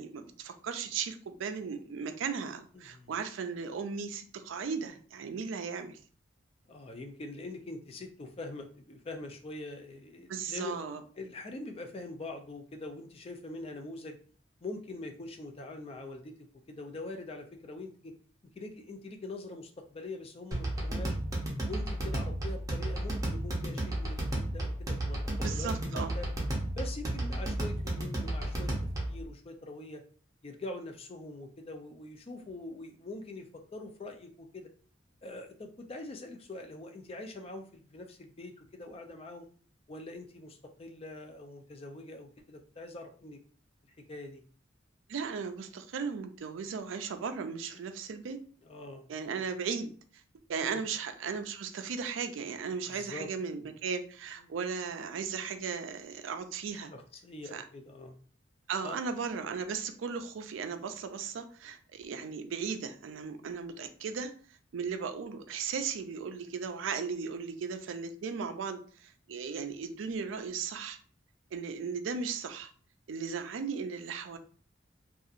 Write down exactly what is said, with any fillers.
ما بتفكّرش تشيل كوباية من مكانها، اهم. وعارفة إن أمي سِت قَعيدة، يعني مين اللي هيعمل؟ آه، يمكن لإنِّك أنتِ سِت وفاهمة بتبقي فاهمة شوية آآ زي ما بالضبط. الحريم بيبقى فاهم بعضه وكده وأنتِ شايفة منها نموذج ممكن ما يكونش متعاون مع والدتِك وكده، وده وارد على فكرة وأنتِ يمكن ليكِ أنتِ ليكِ نظرة مستقبلية بس هم ما بيفهموهاش وأنتِ يمكن عرضتيها بطريقة ممكن يكون فيها شيء من الإبداع وكده فتقبّلوهاش بالضبط آه. منِّك، بس يمكن مع شوية هدوء ومع شوية تفكير وشوية روية يرجعوا لنفسهم وكده و ويشوفوا وي وممكن يفكّروا في رأيِك وكده. آآ طب كنت عايز أسألِك سؤال، هو أنتِ عايشة معاهم في ال في نفس البيت وكده وقاعدة معاهم والّا أنتِ مستقلة أو متزوجة أو كده؟ كنت عايز أعرف منِّك الحكاية دي. لأ أنا مستقلة ومتجوّزة وعايشة برّه مش في نفس البيت، آه، يعني أنا بعيد، يعني أنا إمم، مش ح أنا مش مستفيدة حاجة، يعني أنا مش عايزة حاجة بالضبط، من المكان ولا عايزة حاجة أقعد فيها، شخصية ف أو كده آه. آه، أنا آه، برّه، أنا بس كل خوفي أنا باصّة بصّة يعني بعيدة، أنا م أنا متأكدة من اللي باقوله، إحساسي بيقول لي كده وعقلي بيقول لي كده، فالاتنين مع بعض يعني ادّوني الرأي الصح، إن إن ده مش صح، اللي زعّلني إن اللي حواليّا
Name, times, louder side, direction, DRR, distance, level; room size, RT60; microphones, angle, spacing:
voice 1, 0.0-6.0 10.3-11.0 25.4-26.1 45.1-48.4 49.1-50.2 50.5-56.9 57.5-57.6 58.7-64.3 64.7-71.0 71.5-72.7 73.1-74.4, right 5 dB, 80° right, 8 dB, 0.4 m, -36 dB
voice 2, 2.7-3.1 6.7-10.8 11.2-14.2 14.6-16.3 16.7-18.1 18.6-21.2 21.7-26.3 26.8-28.7 29.1-30.0 30.4-34.7 35.2-39.5 39.9-43.4 44.1-44.4 48.6-49.4 50.6-50.8 52.9-53.3 54.4-54.5 56.7-58.2 58.8-59.0, left 2 dB, 30° left, 4 dB, 0.4 m, -44 dB
sound 1, 20.5-29.2, right 1 dB, 20° right, 0.6 m, -33 dB
2.7 x 2.3 x 2.4 m, 0.44 s
head